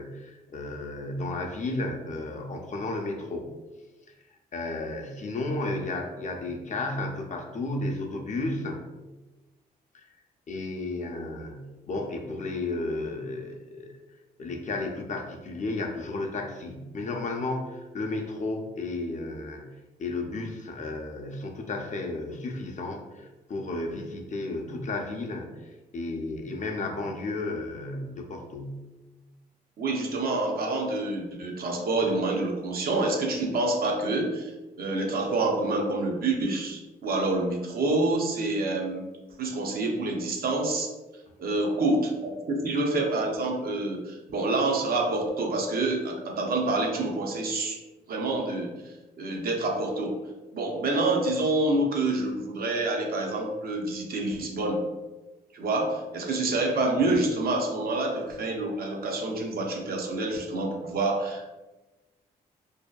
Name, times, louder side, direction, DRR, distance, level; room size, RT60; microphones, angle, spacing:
voice 1, 0.0-3.5 4.5-8.9 9.9-10.0 10.5-14.0 14.4-28.9, left 2 dB, 45° left, 2 dB, 0.4 m, -33 dB
voice 2, 29.8-34.5 34.8-39.1 39.4-40.9 41.4-47.8 48.1-50.2 50.5-54.8 55.5-61.5, right 2 dB, 65° right, 1 dB, 0.5 m, -27 dB
2.6 x 2.2 x 2.2 m, 1.1 s
cardioid pair, 70°, 17 cm